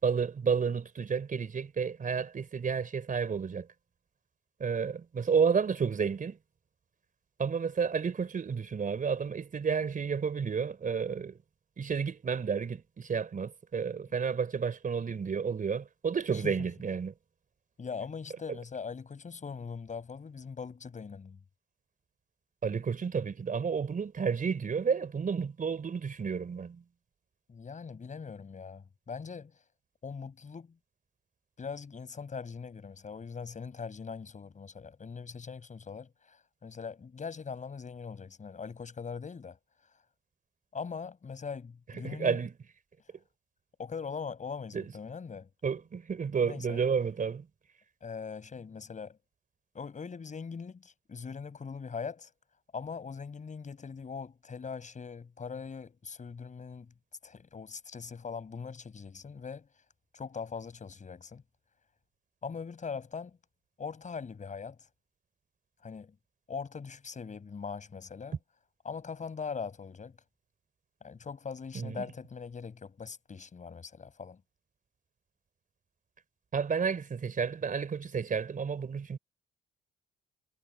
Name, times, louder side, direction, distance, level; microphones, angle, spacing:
voice 1, 0.0-3.7 4.6-6.4 7.4-11.4 11.8-17.1 22.6-26.8 42.0-42.5 44.7-44.9 45.6-47.5 71.7-72.0 76.5-79.2, right 6 dB, 40° right, 4.2 m, -31 dB
voice 2, 17.8-21.4 27.5-29.5 30.0-30.7 31.6-36.4 36.6-39.6 40.7-42.4 43.8-45.5 46.4-46.8 48.0-49.2 49.7-52.3 52.7-56.9 57.2-59.7 60.1-61.4 62.4-63.4 63.8-64.8 65.8-66.1 66.5-68.4 68.8-70.2 71.0-74.4, left 5 dB, 40° left, 6.0 m, -41 dB
cardioid pair, 90°, 20 cm